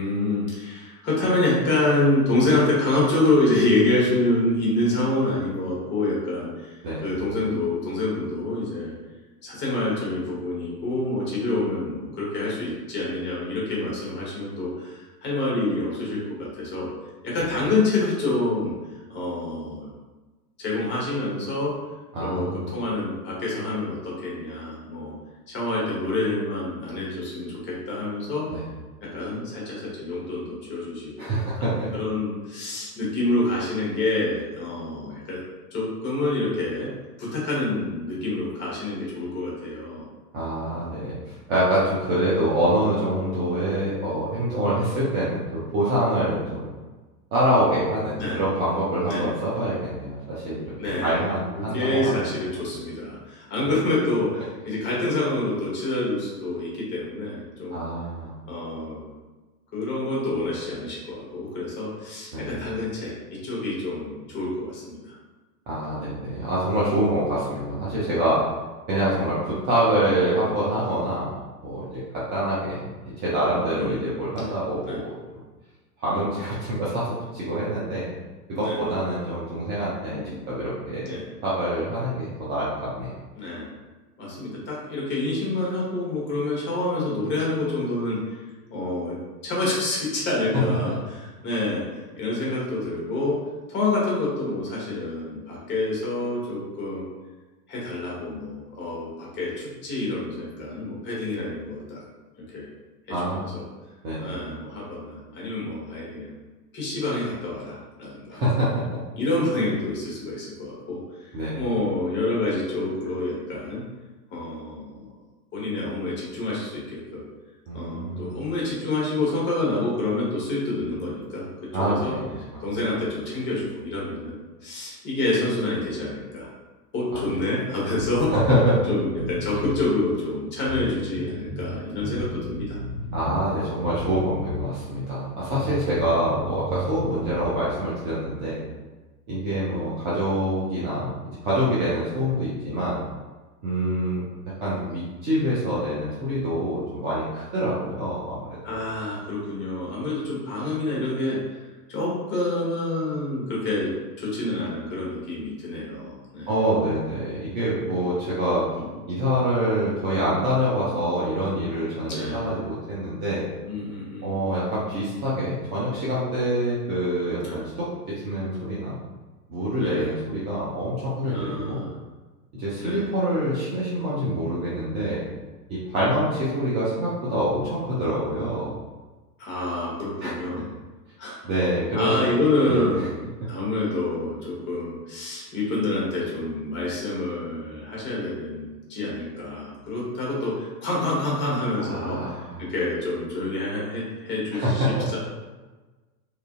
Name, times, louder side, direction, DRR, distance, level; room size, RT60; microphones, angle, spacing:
voice 1, 0.0-8.9 9.4-16.9 17.2-18.7 19.1-19.9 20.6-21.7 22.2-25.1 25.5-28.5 29.0-35.4 35.7-36.9 37.2-40.0 48.2-48.4 49.1-49.3 50.8-51.2 51.5-57.8 58.5-59.1 59.7-65.2 73.7-74.1 74.4-74.5 74.9-75.0 76.1-76.3 78.5-79.0 80.1-80.4 81.1-81.3 83.4-83.7 84.2-88.2 88.7-91.8 92.2-93.4 93.7-97.1 97.7-102.0 102.5-102.7 103.1-103.6 104.2-106.3 106.7-108.6 109.2-111.0 111.5-113.8 114.3-115.2 115.5-117.2 117.7-121.5 121.8-122.1 122.6-126.5 126.9-128.3 128.9-132.8 148.6-151.4 151.9-153.9 154.2-156.5 158.7-158.9 162.0-162.6 163.6-164.4 167.4-167.6 169.8-170.1 171.2-171.9 172.8-173.0 176.0-176.2 179.4-180.6 181.2-181.4 181.9-183.2 183.5-194.9, left 2 dB, 20° left, -5 dB, 0.9 m, -27 dB
voice 2, 22.1-22.7 28.5-28.6 31.2-31.9 40.3-46.7 47.3-52.3 57.7-58.3 62.3-62.6 65.7-68.5 68.9-71.3 71.6-75.2 76.0-78.1 78.5-80.2 80.5-81.2 81.4-83.1 90.5-90.9 103.1-103.5 104.0-104.4 108.3-108.9 111.3-111.7 117.7-118.4 121.7-122.6 127.1-127.3 128.3-128.8 133.1-138.6 139.3-141.1 141.4-143.0 143.6-144.2 144.6-148.8 156.5-158.7 159.1-163.5 164.2-169.0 169.5-171.8 172.5-175.2 175.7-178.7 180.2-180.3 181.4-182.3 182.6-182.9 191.8-192.4 194.5-195.1, right 1 dB, 25° right, -8 dB, 0.5 m, -25 dB
sound 1, 128.0-128.6 129.1-129.9 130.7-131.7 132.0-133.5 133.8-134.8 135.5-137.6, left 1 dB, 5° right, 1.1 m, -33 dB
2.9 x 2.5 x 2.4 m, 1.2 s
hypercardioid pair, 105°, 49 cm